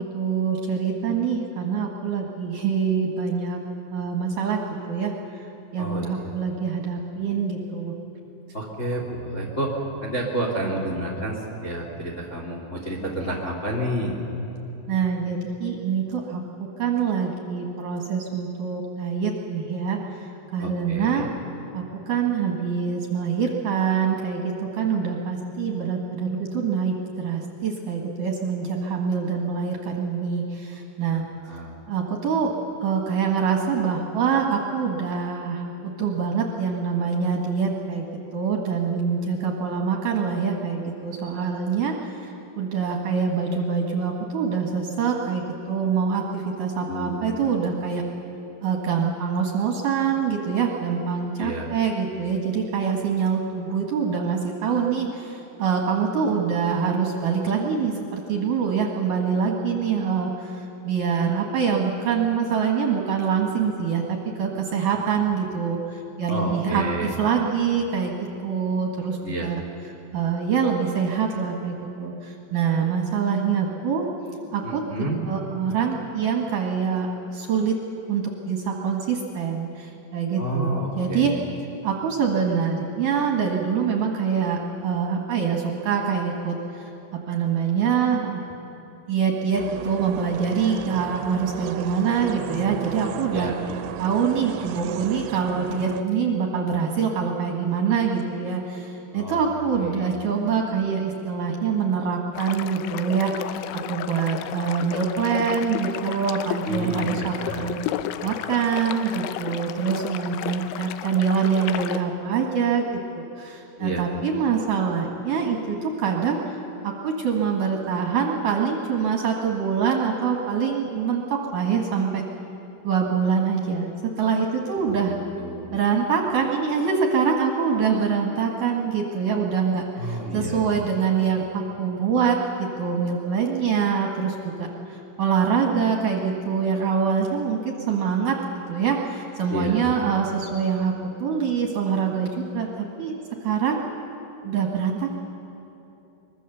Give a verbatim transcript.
Itu cerita nih karena aku lagi banyak, eee, masalah gitu ya, yang Oh aku iya. lagi hadapin gitu. Oke boleh kok, nanti aku akan mendengarkan setiap cerita kamu. Mau cerita tentang apa nih? Nah, jadi ini tuh aku kan lagi proses untuk diet nih ya, karena Oke. aku kan habis melahirkan kayak gitu kan udah pasti berat badanku itu naik drastis kayak gitu ya semenjak hamil dan melahirkan ini. Nah, Paham. aku tuh, eee, kayak ngerasa bahwa aku udah butuh banget yang namanya diet kayak gitu dan menjaga pola makan lah ya kayak gitu. Soalnya udah kayak baju-baju aku tuh udah sesek kayak gitu, mau aktivitas apa-apa itu udah kayak, eee, gampang ngos-ngosan gitu ya, gampang Iya. capek gitu ya. Jadi kayak sinyal tubuh itu udah ngasih tahu nih, eee, "Kamu tuh udah harus balik lagi nih seperti dulu ya, kembali lagi nih," eee, biar apa ya, bukan masalahnya bukan langsing sih ya, tapi ke kesehatan gitu, biar Oh lebih aktif oke. lagi kayak gitu, terus Iya. juga, eee, ya lebih sehat lah kayak gitu. Nah, masalahnya tuh aku Mhm. tipe orang yang kayak sulit untuk bisa konsisten, kayak gitu. Oh oke. Jadi aku sebenarnya dari dulu memang kayak, eee, apa ya, suka kayak ikut, apa namanya, diet-diet gitu, mempelajari, eee, harus kayak gimana gitu ya. Jadi aku udah Iya. tahu nih tubuhku nih kalau diet ini bakal berhasil kalau kayak gimana gitu ya. Nah itu aku udah Oke. coba kayak istilahnya menerapkan gitu ya, aku buat, eee, meal plan gitu, apa aja yang harus aku makan gitu, terus, eee, kayak camilan yang boleh apa aja gitu. Nah Iya. tapi masalahnya itu tuh kadang aku cuma bertahan paling cuma satu bulan atau paling mentok lah ya sampai dua bulan aja. Setelah itu tuh Oh udah gitu. berantakan, ini aja sekarang aku udah berantakan gitu ya, udah nggak Oh iya. sesuai dengan yang aku buat gitu, meal plan-nya, terus juga olahraga kayak gitu, yang awalnya mungkin semangat gitu ya, semuanya, Iya. eee, sesuai yang aku tulis, olahraga juga, tapi sekarang udah berantakan.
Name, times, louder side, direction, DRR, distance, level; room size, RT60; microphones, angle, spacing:
voice 1, 0.0-3.6 3.9-5.5 5.7-7.9 14.9-21.3 21.7-31.2 31.9-32.5 32.8-38.1 38.3-48.0 48.6-69.6 70.1-74.1 74.5-77.8 78.1-81.3 81.8-86.9 87.3-88.5 89.1-93.5 94.0-107.8 108.2-116.6 116.8-122.2 122.8-125.1 125.7-143.2 143.4-143.8 144.4-145.1, right 6 dB, 60° right, 1 dB, 2.4 m, -25 dB
voice 2, 5.8-6.4 8.5-14.2 20.6-21.3 31.1-31.8 46.9-47.3 51.4-51.7 66.3-67.1 69.2-69.5 74.6-75.2 80.4-81.4 93.3-93.6 99.1-99.4 99.7-100.1 106.6-107.7 113.8-114.0 124.9-125.7 130.0-130.7 139.5-139.8, right 1 dB, 25° left, -2 dB, 1.5 m, -30 dB
sound 1, 89.5-96.0, right 11 dB, 85° right, 2.9 m, -34 dB
sound 2, 102.4-112.0, left 13 dB, 85° left, 2.9 m, -33 dB
23.0 x 22.5 x 6.8 m, 3.0 s
omnidirectional pair, 5.2 m